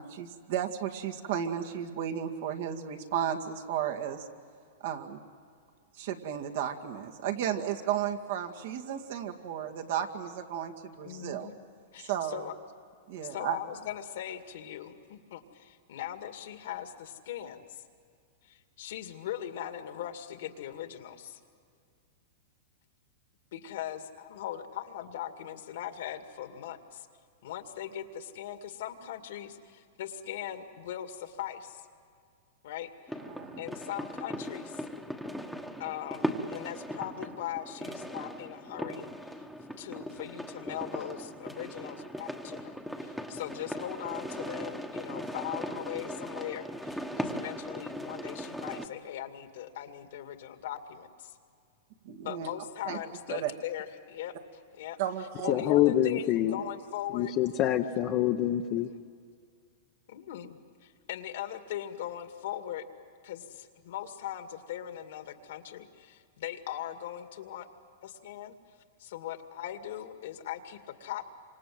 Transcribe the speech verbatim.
She's, that's what she's claiming. She's waiting for his response as far as um, shipping the documents. Again, it's going from, she's in Singapore, the documents are going to Brazil. So, so, yeah. So I, I was going to say to you, now that she has the scans, she's really not in a rush to get the originals. Because hold, I have documents that I've had for months. Once they get the scan, because some countries, the scan will suffice, right? In some countries, um, and that's probably why she's not in a hurry to for you to mail those originals back to. So just hold on to them, you know, file them away somewhere. Because eventually, one day she might say, "Hey, I need the I need the original documents." But yeah, most times, they're there. Yep, yep. It's a holding fee. You should tax the holding fee. Mm-hmm. And the other thing going forward, because most times if they're in another country, they are going to want a scan. So what I do is I keep a copy.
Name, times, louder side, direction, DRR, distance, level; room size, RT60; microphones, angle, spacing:
voice 1, 0.0-4.3 4.8-5.2 6.0-11.5 12.0-12.4 13.1-13.6 33.3-33.6 52.0-52.5 52.9-53.0 53.3-53.5 55.0-55.6 56.5-56.6, right 9 dB, 65° right, 5 dB, 2.1 m, -34 dB
voice 2, 11.0-11.5 11.9-12.5 13.2-17.8 18.4-21.4 23.5-27.1 27.4-31.9 32.6-33.2 33.6-34.9 35.8-39.5 39.8-51.4 52.2-57.3 60.1-62.8 63.2-67.7 68.0-71.3, left 11 dB, 70° left, 7 dB, 2.2 m, -40 dB
sound 1, 33.1-48.9, equal, ahead, 1.3 m, -39 dB
voice 3, 55.5-56.6 57.1-58.9, left 12 dB, 40° left, 3 dB, 0.9 m, -26 dB
28.0 x 26.0 x 7.8 m, 2.2 s
hypercardioid pair, 140°, 0 cm